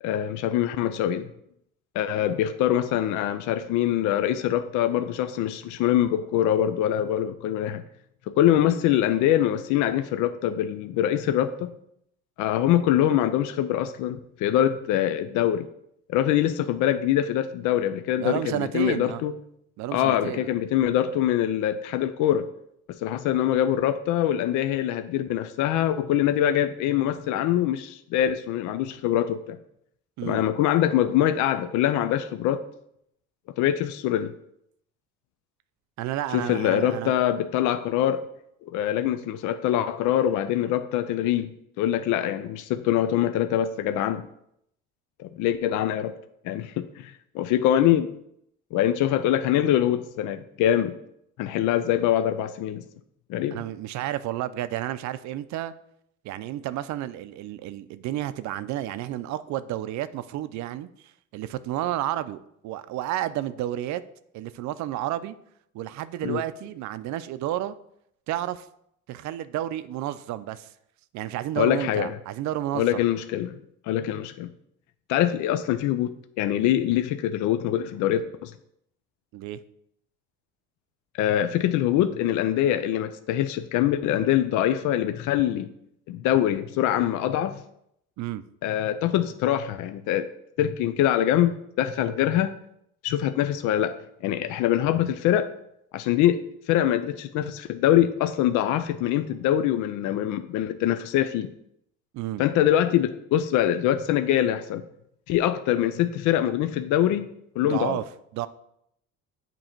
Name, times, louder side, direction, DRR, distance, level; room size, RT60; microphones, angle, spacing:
voice 1, 0.0-1.3 1.9-7.8 8.4-11.7 12.4-15.7 16.1-19.3 19.9-22.5 23.0-29.6 30.2-32.6 33.6-34.3 36.3-38.2 38.7-41.5 41.8-44.2 45.2-46.1 46.4-48.1 48.7-50.9 51.4-52.8 53.3-53.6 66.2-66.4 71.6-72.1 72.7-73.6 73.9-74.5 75.1-78.5 81.1-85.7 86.1-87.6 88.6-90.3 90.6-92.6 93.0-94.0 94.2-95.5 95.9-96.4 96.7-101.5 102.4-104.8 105.3-107.3 107.6-108.0, left 11 dB, 70° left, 11 dB, 0.5 m, -24 dB
voice 2, 18.2-19.2 19.8-20.5 30.2-30.4 36.0-37.2 53.5-55.7 56.2-64.0 64.3-65.4 65.7-67.7 68.3-68.7 69.1-70.7 71.1-73.1 79.3-79.6 88.2-88.4 102.1-102.4 107.6-108.0 108.3-108.5, right 13 dB, 60° right, 14 dB, 0.5 m, -31 dB
8.8 x 3.0 x 4.4 m, 0.74 s
cardioid pair, 115°, 32 cm